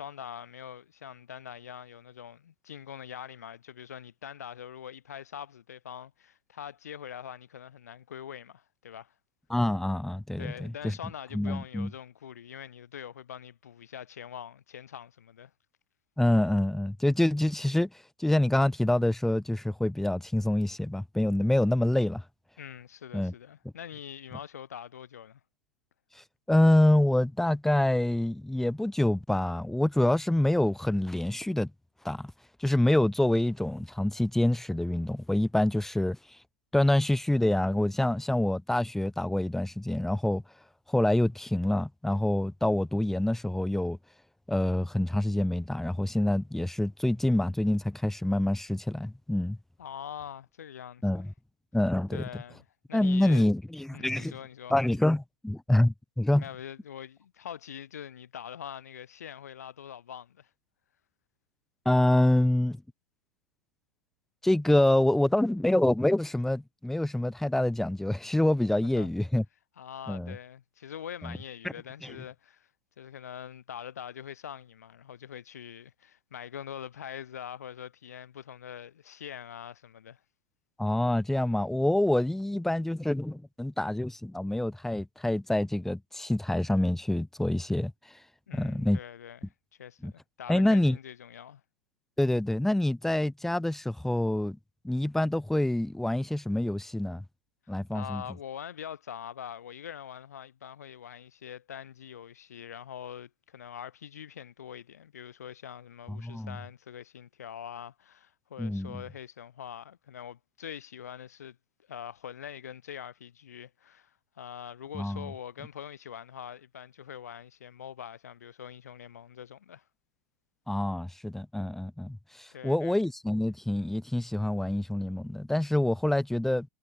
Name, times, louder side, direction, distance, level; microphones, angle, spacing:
voice 1, 0.0-9.1 10.4-15.5 22.6-25.4 49.8-51.2 52.1-53.5 53.9-54.7 56.4-60.5 68.8-69.1 69.8-72.7 73.0-80.2 88.5-89.5 89.8-91.6 97.9-111.6 111.9-119.8 122.5-123.0, left 9 dB, 80° left, 6.7 m, -43 dB
voice 2, 9.5-10.9 11.3-11.9 16.2-17.9 18.2-22.2 23.1-23.3 26.5-31.7 32.0-32.3 32.6-36.2 36.7-40.4 40.9-44.0 44.5-49.6 51.0-51.3 51.7-52.3 52.9-54.3 54.7-56.4 61.8-62.8 64.4-69.4 70.1-70.3 71.2-71.3 72.0-72.1 80.8-87.9 88.5-89.0 90.0-90.1 90.5-91.0 92.2-94.6 94.8-97.2 97.7-98.2 106.1-106.6 108.6-109.0 114.9-115.3 120.7-126.7, left 1 dB, 5° left, 4.5 m, -26 dB
hypercardioid pair, 105°, 8 cm